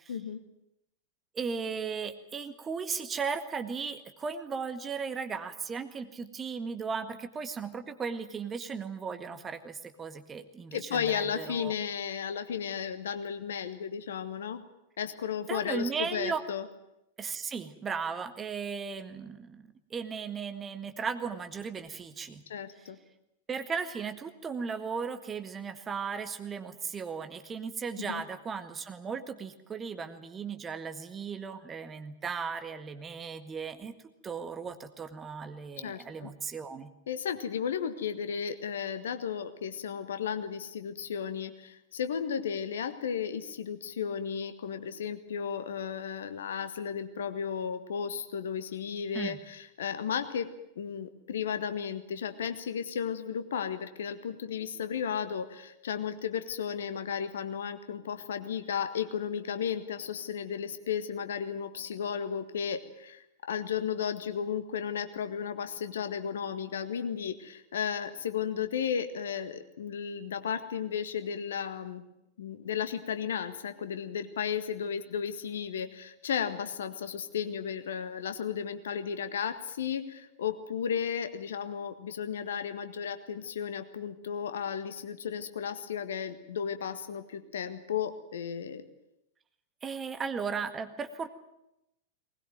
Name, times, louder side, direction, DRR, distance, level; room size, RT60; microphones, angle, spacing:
voice 1, 0.1-0.4 10.7-14.6 15.0-16.7 22.5-23.0 28.0-28.2 35.8-36.3 37.1-72.0 72.4-88.8, left 7 dB, 65° left, 10 dB, 1.7 m, -34 dB
voice 2, 1.3-11.7 15.5-16.4 17.2-22.4 23.5-33.9 34.2-36.9 49.1-49.4 89.8-91.3, right 5 dB, 20° right, 9 dB, 1.8 m, -36 dB
20.5 x 20.0 x 9.2 m, 0.84 s
figure-of-eight pair, 90°, 0 cm